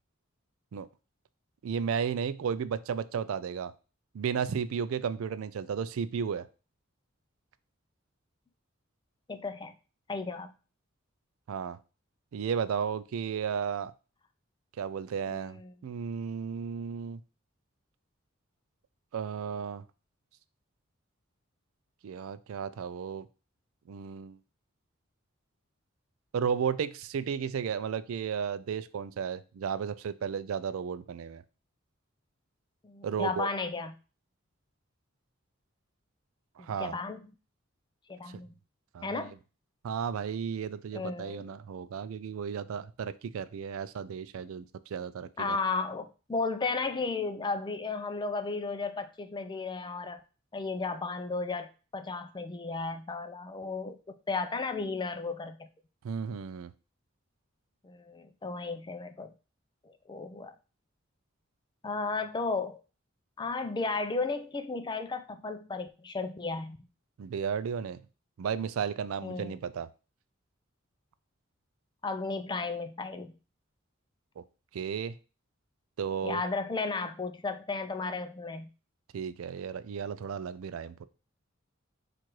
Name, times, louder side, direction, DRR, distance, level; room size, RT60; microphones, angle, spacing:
voice 1, 1.6-3.7 4.1-6.5 11.5-11.8 12.3-13.9 14.8-17.2 19.1-19.8 22.0-23.3 23.9-24.4 26.3-31.4 33.0-33.5 36.6-36.9 38.9-39.3 39.8-45.6 56.0-56.7 67.2-68.0 68.4-69.9 74.4-74.5 74.7-75.1 76.0-76.4 79.1-81.1, right 7 dB, 85° right, 14 dB, 0.4 m, -34 dB
voice 2, 9.3-9.7 10.1-10.5 15.3-15.7 32.8-33.9 36.6-37.3 38.1-38.5 39.0-39.3 40.9-41.4 45.4-50.2 50.5-55.7 57.8-59.3 59.8-60.5 61.8-62.8 63.4-66.8 69.2-69.6 72.0-73.3 76.2-78.7, left 3 dB, 20° left, 8 dB, 0.4 m, -34 dB
4.5 x 2.5 x 4.5 m, 0.33 s
head